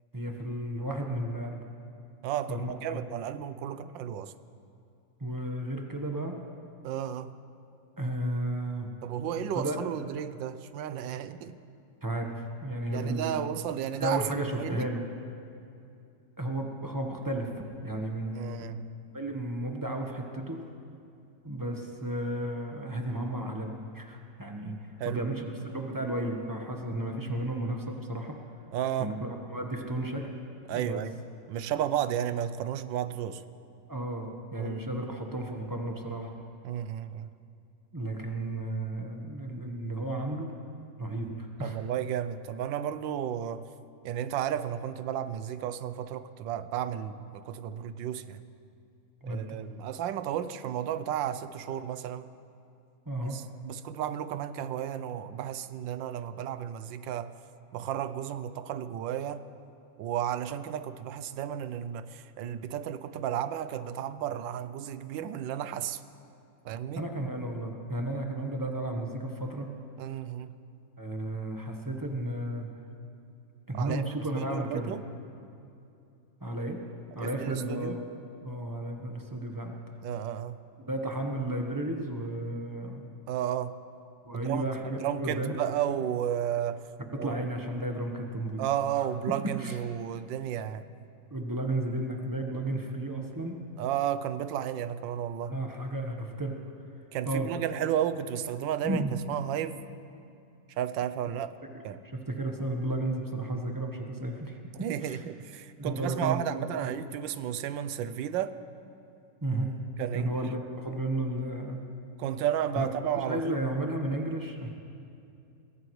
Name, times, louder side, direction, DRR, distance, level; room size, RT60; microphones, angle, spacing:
voice 1, 0.1-1.7 2.5-3.0 5.2-6.4 8.0-8.9 9.5-9.8 12.0-13.3 14.0-15.0 16.4-18.8 19.1-20.6 21.4-28.4 29.0-30.3 30.7-31.0 33.9-36.3 37.9-40.5 41.0-41.8 49.2-49.6 53.1-53.4 67.0-69.7 71.0-72.7 73.7-74.9 76.4-76.8 77.1-78.0 78.4-79.7 80.8-83.0 84.2-85.6 87.1-88.6 89.0-89.1 89.6-89.8 91.3-93.6 95.4-96.5 97.3-97.7 98.8-99.1 102.0-105.2 105.8-106.9 109.4-109.7 110.1-111.8 112.7-112.9 113.1-114.7, right 1 dB, 15° right, 2 dB, 0.9 m, -33 dB
voice 2, 2.2-4.3 6.8-7.3 9.0-11.6 12.9-14.9 18.3-18.8 25.0-25.2 28.7-29.2 30.7-31.1 31.5-33.4 34.6-34.9 36.6-37.3 41.6-43.7 44.0-48.4 49.2-52.3 53.2-57.3 57.7-59.4 60.0-66.0 66.6-67.1 70.0-70.5 73.7-74.0 74.4-75.0 77.2-78.0 80.0-80.6 83.3-83.8 84.3-86.9 87.2-87.4 88.6-90.8 93.8-95.6 97.1-99.8 100.8-101.6 101.8-102.0 104.7-108.6 110.0-110.4 112.2-113.6, right 10 dB, 85° right, 13 dB, 1.3 m, -33 dB
22.0 x 16.0 x 3.2 m, 2.6 s
omnidirectional pair, 2.0 m